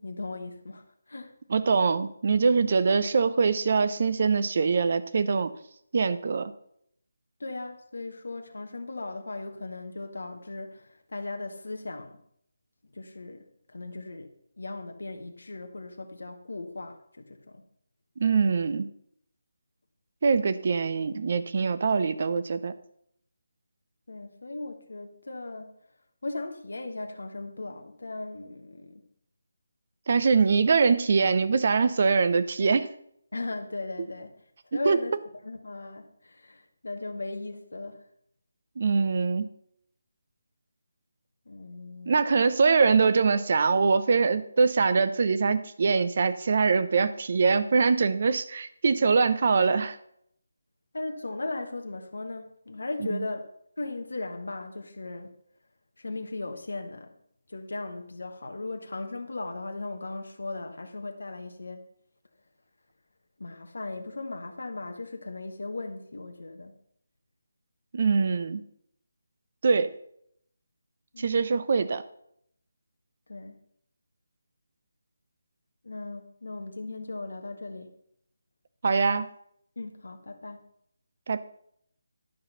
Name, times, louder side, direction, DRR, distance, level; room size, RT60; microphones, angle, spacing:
voice 1, 0.0-1.3 2.6-2.7 7.4-12.2 12.9-14.3 14.6-17.6 24.1-25.7 26.2-29.0 33.3-34.3 34.7-35.1 35.4-38.0 41.5-42.5 50.9-53.4 53.8-55.3 56.0-57.1 57.5-61.9 63.4-66.7 71.1-71.5 73.3-73.6 75.8-78.0 79.8-80.6, left 2 dB, 75° left, 5 dB, 1.3 m, -37 dB
voice 2, 1.5-5.5 5.9-6.5 18.2-18.9 20.2-22.7 30.1-32.9 34.8-35.0 38.8-39.5 42.1-50.0 53.1-53.2 67.9-68.6 69.6-69.9 71.2-72.0 78.8-79.3 81.3-81.4, right 5 dB, 50° right, 13 dB, 0.8 m, -23 dB
11.0 x 5.9 x 5.6 m, 0.70 s
figure-of-eight pair, 160°, 0 cm